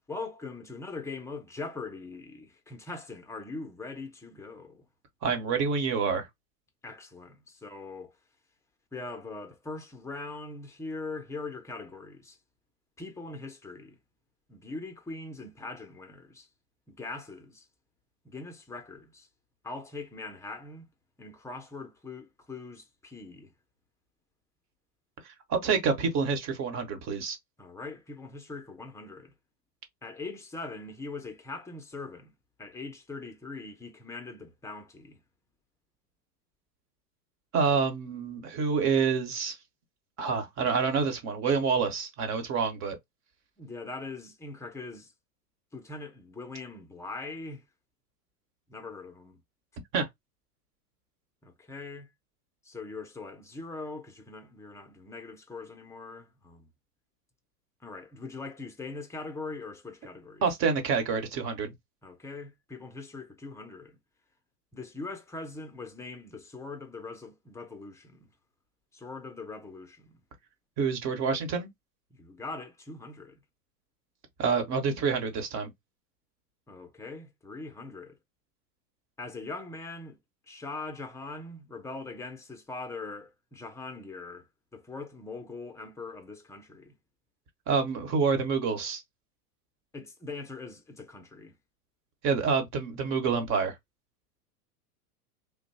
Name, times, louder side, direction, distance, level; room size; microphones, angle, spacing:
voice 1, 0.1-4.8 6.8-8.2 8.9-12.4 13.0-14.0 14.5-16.5 16.9-17.7 18.2-19.3 19.6-20.9 21.2-23.5 27.6-29.3 30.0-32.3 32.6-35.2 43.6-45.1 45.7-47.6 48.7-49.4 51.4-52.1 52.6-56.7 57.8-60.4 62.0-64.0 64.7-68.3 68.9-70.2 72.1-73.4 76.7-78.2 79.2-80.2 80.5-87.0 89.9-91.6, left 3 dB, 5° left, 0.6 m, -41 dB
voice 2, 5.2-6.3 25.5-27.4 37.5-39.6 40.2-43.0 49.9-50.1 60.4-61.7 70.8-71.7 74.4-75.7 87.7-89.0 92.2-93.8, right 5 dB, 35° right, 1.2 m, -27 dB
2.9 x 2.3 x 4.1 m
hypercardioid pair, 105°, 47 cm